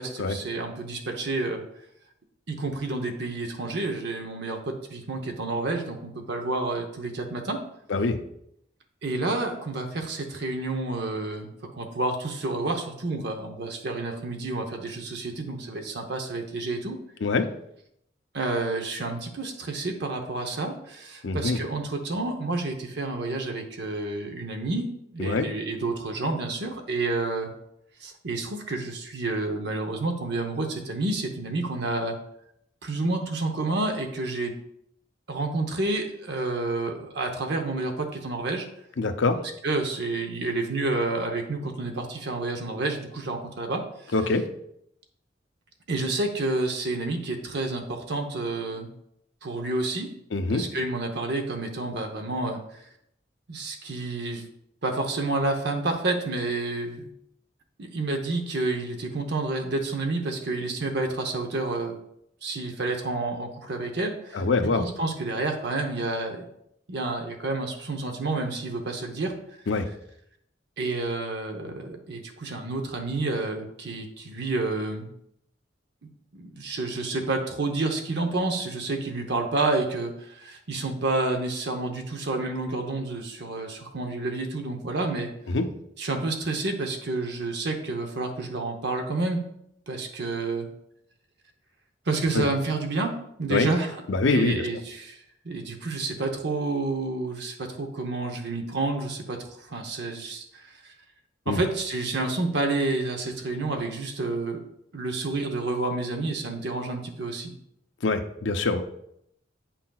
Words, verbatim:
C'est vrai. C'est un peu dispatché, heu, y compris dans des pays étrangers. J'ai mon meilleur pote typiquement qui est en Norvège, donc on peut pas le voir, heu, tous les quatre matins. Bah oui. Et là, qu'on va faire cette réunion, heu, enfin qu'on va pouvoir tous se revoir, surtout on va on va se faire une après-midi, on va faire des jeux de société, donc ça va être sympa, ça va être léger et tout. Ouais. Heu, je suis un petit peu stressé par rapport à ça, parce Mmh qu'entre-temps, moi j'ai été faire un voyage avec, heu, une amie et Ouais. et et d'autres gens bien sûr et heu et il se trouve que je suis, heu, malheureusement tombé amoureux de cette amie. C'est une amie qu'on a plus ou moins tous en commun et que j'ai rencontrée, heu, à travers mon meilleur pote qui est en Norvège. D'accord. Parce que c'est elle est venue, heu, avec nous quand on est parti faire un voyage en Norvège et du coup je l'ai rencontrée là-bas. OK. Et je sais que c'est une amie qui est très importante, heu, pour lui aussi, parce Mmh qu'il m'en a parlé comme étant, bah, vraiment, heu, ce qui pas forcément la femme parfaite, mais il il m'a dit qu'il était content de d'être son ami parce qu'il estimait pas être à sa hauteur, heu, s'il fallait être en en couple avec elle. Ah ouais, Du coup, je waouh! pense que derrière quand même, il y a il y a un il y a quand même un soupçon de sentiment, même s'il veut pas se le dire. Ouais. Et heu et du coup, j'ai un autre ami, heu, qui qui lui, heu je je sais pas trop dire ce qu'il en pense. Je sais qu'il lui parle pas et qu'ils sont pas nécessairement du tout sur la même longueur d'onde sur, heu, sur comment vivre la vie et tout, donc voilà. Mais Mmh je suis un peu stressé parce que je sais qu'il va falloir que je leur en parle quand même, parce que parce que ça va me faire du bien, déjà. Oui. Bah oui, oui, bien Et sûr. et du coup, je sais pas trop je sais pas trop comment je vais m'y prendre, je sais pas trop enfin, c'est en Mmh. fait, j'ai j'ai l'impression de pas aller à cette réunion avec juste, heu, le sourire de revoir mes amis et ça me dérange un petit peu aussi. Ouais, bien sûr.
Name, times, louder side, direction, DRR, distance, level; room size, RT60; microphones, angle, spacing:
voice 1, 0.0-1.6 2.5-7.6 9.0-17.0 18.3-27.5 28.0-32.2 32.8-34.6 35.3-38.7 39.6-44.1 45.9-48.9 49.4-50.1 50.5-52.6 53.5-54.5 54.8-57.1 57.8-62.0 62.4-66.4 66.9-69.3 70.8-75.1 76.3-85.3 86.0-89.4 89.9-90.7 92.1-94.0 94.3-100.9 101.5-104.6 104.9-107.5, right 2 dB, 65° right, 4 dB, 0.8 m, -29 dB
voice 2, 21.2-21.6 25.2-25.5 39.0-39.4 44.1-44.4 50.3-50.6 64.3-64.9 69.7-69.9 85.5-85.7 92.3-92.5 93.5-93.7 94.1-94.6 101.5-101.6 108.0-108.8, left 3 dB, 75° left, 7 dB, 0.6 m, -24 dB
8.4 x 5.7 x 2.3 m, 0.75 s
head